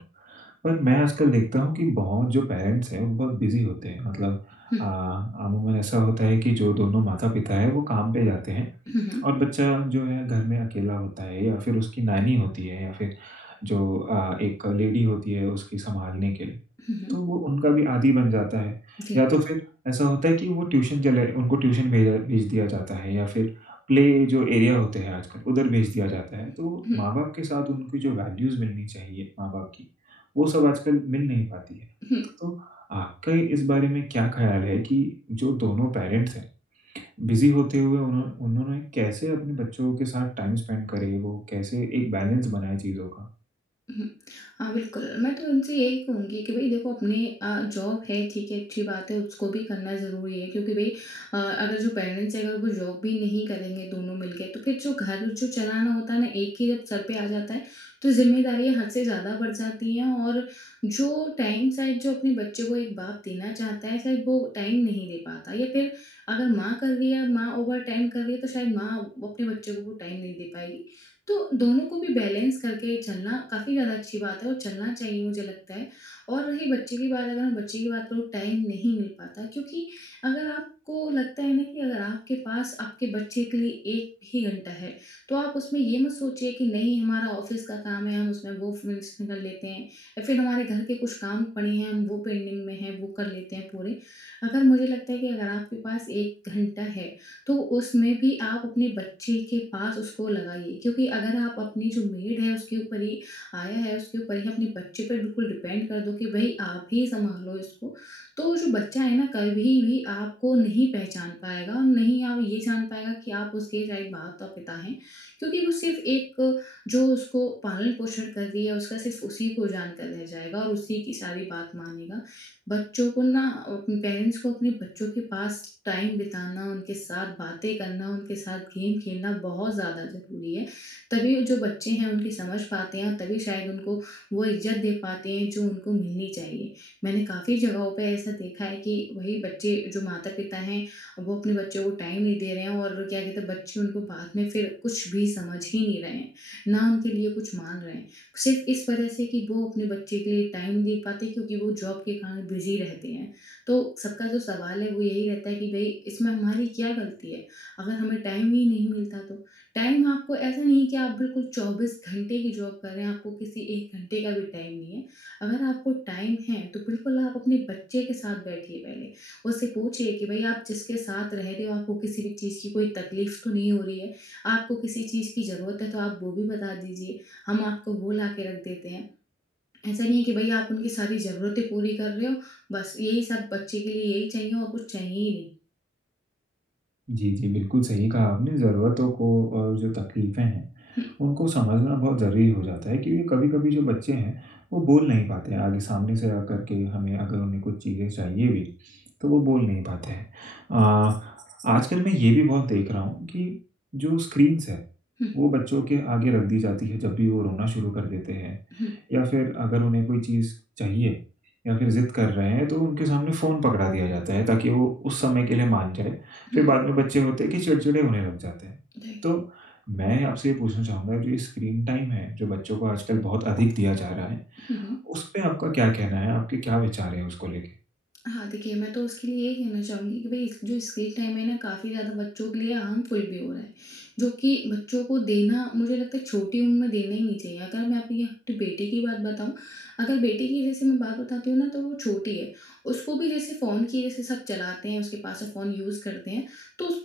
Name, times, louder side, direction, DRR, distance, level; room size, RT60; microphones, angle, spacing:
voice 1, 0.0-8.7 9.2-16.6 17.1-19.6 19.8-29.6 30.3-31.6 32.4-36.4 36.9-43.3 187.1-203.6 203.9-204.8 205.3-208.6 209.1-211.2 211.6-218.7 219.2-227.6, right 1 dB, 40° right, 2 dB, 2.5 m, -24 dB
voice 2, 8.9-9.2 16.8-17.2 19.0-19.2 26.8-27.0 32.0-32.2 43.9-80.6 80.9-179.0 179.8-185.4 190.9-191.1 205.2-205.3 208.7-208.9 216.5-216.7 218.9-219.2 224.7-225.0 228.2-247.0, equal, 15° left, -3 dB, 2.8 m, -28 dB
12.0 x 8.4 x 3.1 m, 0.34 s
head